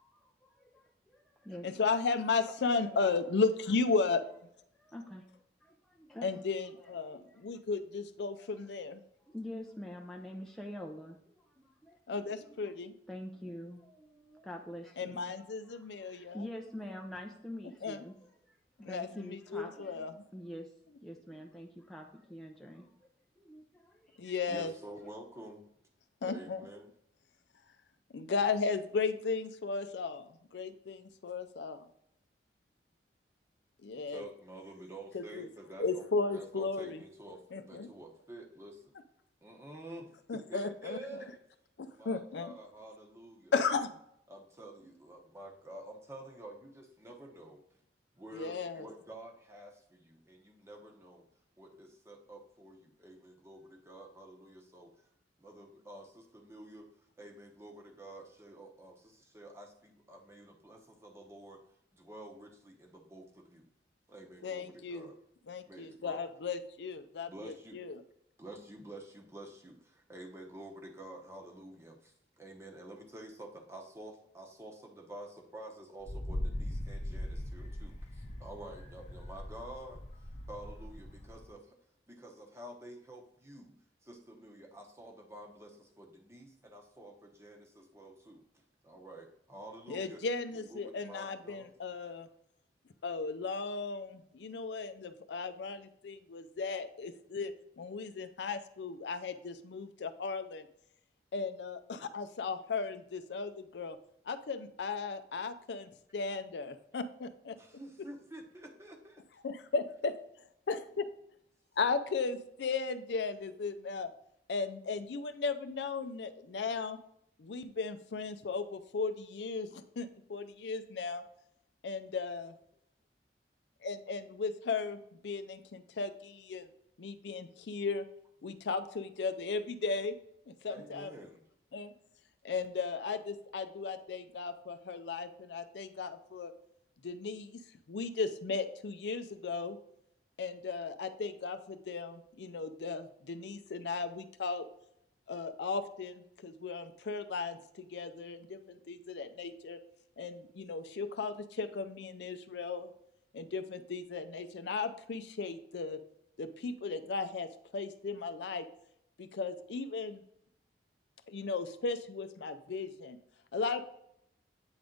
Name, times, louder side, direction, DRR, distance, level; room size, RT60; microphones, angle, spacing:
voice 1, 0.0-2.0 2.8-3.1 4.7-6.3 6.9-7.4 8.4-8.7 9.3-12.7 13.1-20.7 21.0-23.1 23.4-24.3, left 1 dB, 5° left, 0 dB, 0.5 m, -47 dB
voice 2, 1.6-4.2 6.2-9.0 12.1-12.9 15.0-16.5 17.8-18.0 18.8-20.1 24.2-24.7 26.2-26.6 28.1-31.9 33.8-34.2 35.1-35.5 35.8-37.0 37.5-37.9 40.3-41.2 41.8-42.5 43.5-43.9 48.3-48.8 64.4-65.1 65.5-68.0 89.9-92.3 93.0-100.7 101.3-104.0 104.3-107.5 109.4-110.2 110.7-111.0 111.8-114.1 114.5-117.0 117.4-121.2 121.8-122.6 123.8-126.7 127.0-128.0 128.4-130.1 130.6-131.1 131.7-131.9 132.4-136.5 137.0-137.5 137.9-139.8 140.4-144.6 145.3-149.8 150.2-152.9 153.3-156.0 156.4-158.7 159.2-160.2 161.3-163.2 163.5-163.9, left 4 dB, 75° left, 10 dB, 0.5 m, -35 dB
voice 3, 24.5-25.6 26.2-26.9 33.9-38.8 39.4-41.4 41.9-43.5 44.3-47.6 48.1-51.2 51.6-54.9 55.4-56.9 57.2-61.6 61.9-63.7 64.1-65.2 65.7-66.2 67.3-67.8 68.4-80.0 80.5-81.8 82.1-83.7 84.0-90.2 90.5-91.7 107.5-109.3 130.7-131.4, right 1 dB, 15° right, 1 dB, 0.9 m, -49 dB
Wind, 76.0-81.5, left 1 dB, 40° left, 0.7 m, -40 dB
8.8 x 3.5 x 3.8 m, 0.74 s
head